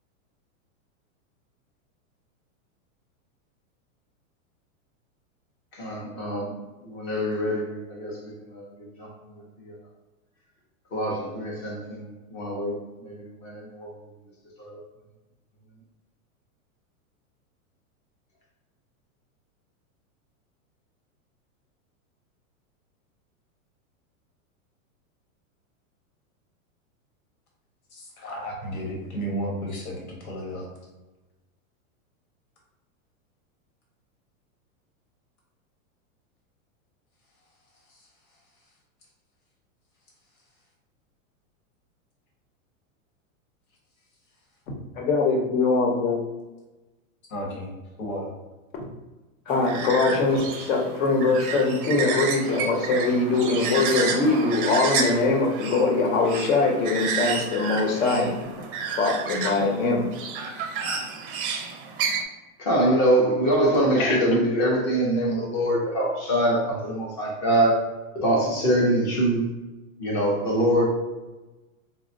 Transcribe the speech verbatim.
Con, um, whenever you're ready, we I guess we can uh, we can jump in with the uh, Colossians three and seventeen. If you want to wait maybe a minute more, we can just get started in, in a minute. I can get it. Give me one quick second to pull it up. I got it. You want to? Okay. Cool. Colossians chapter three, verse seventeen, it reads, and whatsoever you do in word or deed, do all in the name of the Lord Yahushua, giving thanks to the Most High, fostered by Him. Kind of, you know, we always want to make sure that we do everything in the name of the Lord Yahushua, come to the Most High God with all sincerity and truth. You know, the Lord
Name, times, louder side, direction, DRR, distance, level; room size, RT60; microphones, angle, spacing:
voice 1, 5.7-6.5 6.8-8.7 9.0-9.1 9.6-9.7 10.9-13.9 14.6-14.8 62.6-67.8 68.1-69.4 70.0-70.8, right 1 dB, 20° left, -2 dB, 0.4 m, -24 dB
voice 2, 27.9-30.7 37.9-38.1 47.3-48.3, equal, 85° left, -2 dB, 1.3 m, -33 dB
voice 3, 45.0-46.2 49.5-58.3 59.0-60.1 64.0-64.2, left 3 dB, 65° left, 1 dB, 0.9 m, -22 dB
sound 1, 49.5-62.2, right 5 dB, 40° right, 0.4 m, -31 dB
4.1 x 2.1 x 2.5 m, 1.1 s
supercardioid pair, 160°, 42 cm